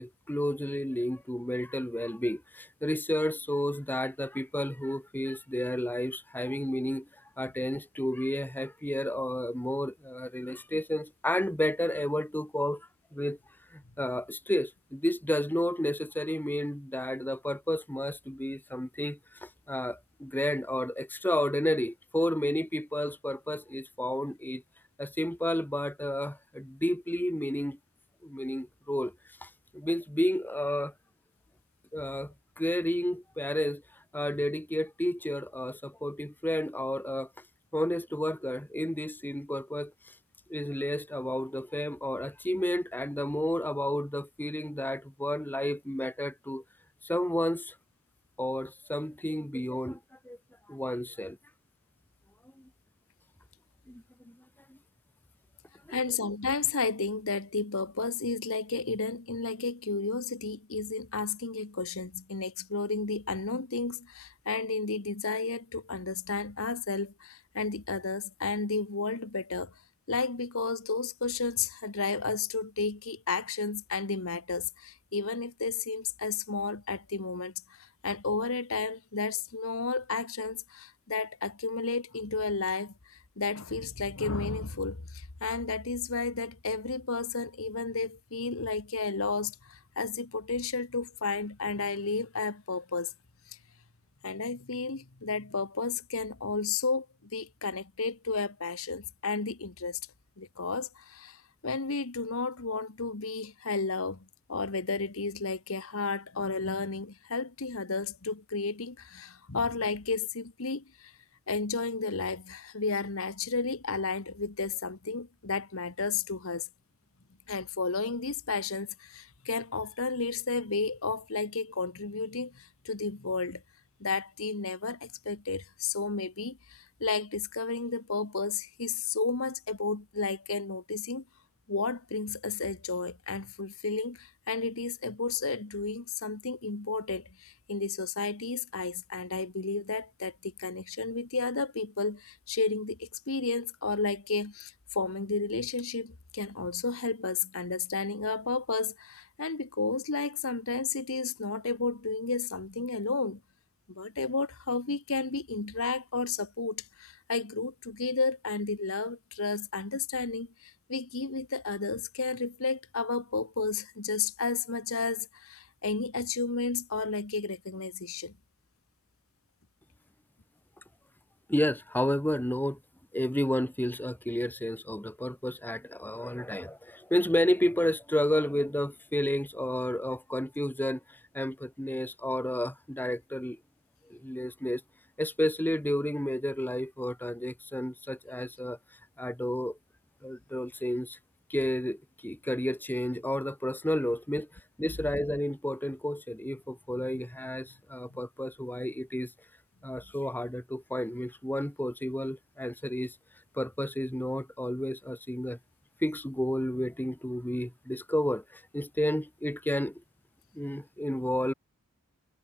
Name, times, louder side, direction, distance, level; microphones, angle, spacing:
voice 1, 0.0-7.1 7.4-13.4 13.7-24.6 25.0-27.8 28.2-29.2 29.4-30.9 31.9-33.8 34.1-37.3 37.7-40.1 40.5-46.6 47.0-47.7 48.4-50.0 50.2-50.4 50.7-51.4 52.6-52.7 53.9-54.4 54.7-54.8 55.9-56.0 171.5-172.8 173.1-183.6 184.1-184.8 185.2-188.8 189.2-189.8 190.2-191.2 191.5-194.5 194.8-199.3 199.8-203.2 203.5-205.6 206.0-210.0 210.5-211.5, left 1 dB, 10° left, 1.6 m, -31 dB
voice 2, 55.9-69.7 70.1-77.8 78.0-93.1 94.2-97.1 97.3-100.0 100.4-111.1 111.5-116.7 117.5-123.6 124.0-131.2 131.7-153.4 153.9-168.3, left 4 dB, 75° left, 1.4 m, -32 dB
head